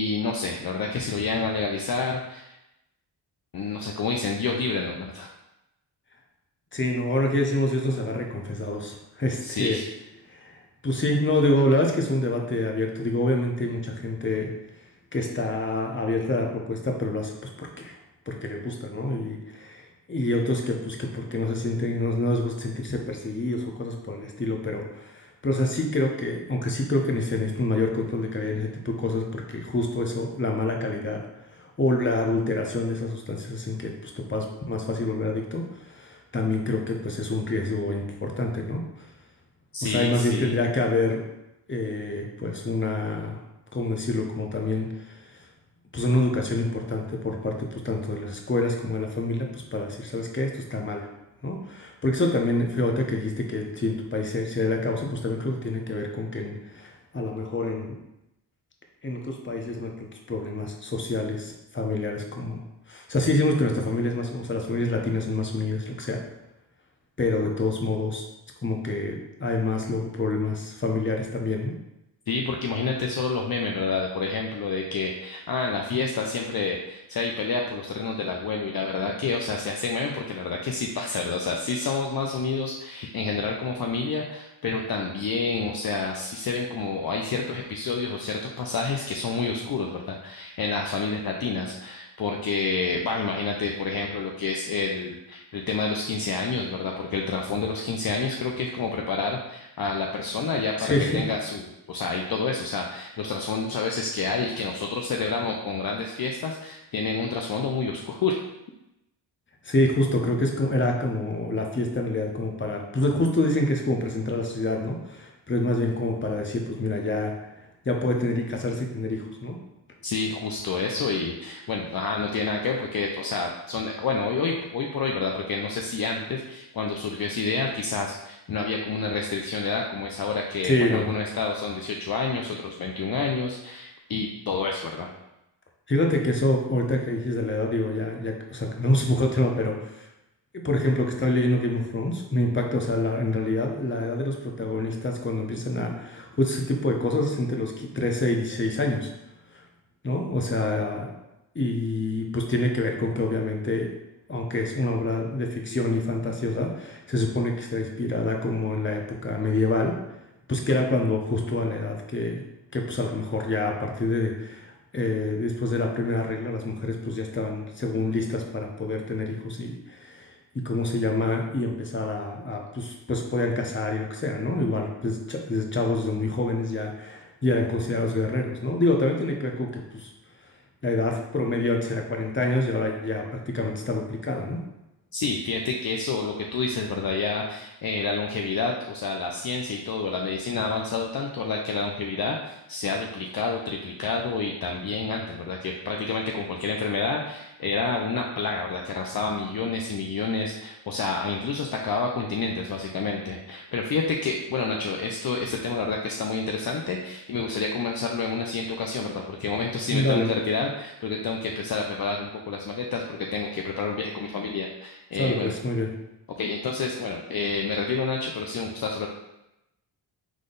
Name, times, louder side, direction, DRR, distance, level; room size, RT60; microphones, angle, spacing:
voice 1, 0.0-2.5 3.5-5.3 9.4-9.9 39.7-40.5 72.3-108.3 120.0-135.1 185.1-215.5 216.4-219.1, left 4 dB, 45° left, 1 dB, 0.6 m, -29 dB
voice 2, 6.7-9.8 10.3-14.5 15.1-18.0 18.3-31.2 31.5-39.1 39.8-41.2 41.7-43.4 43.7-45.4 45.9-51.1 51.4-58.0 59.0-62.6 62.9-66.2 67.2-68.2 68.6-71.7 100.8-101.2 109.6-117.5 117.8-119.6 130.6-131.1 135.9-140.1 140.6-149.1 150.0-151.1 151.5-153.9 154.3-160.0 160.5-162.4 162.7-170.3 170.6-180.1 180.8-184.6 209.9-210.3 215.1-215.9, left 2 dB, 25° left, 2 dB, 1.0 m, -27 dB
3.9 x 3.1 x 3.9 m, 0.88 s
supercardioid pair, 45°, 49 cm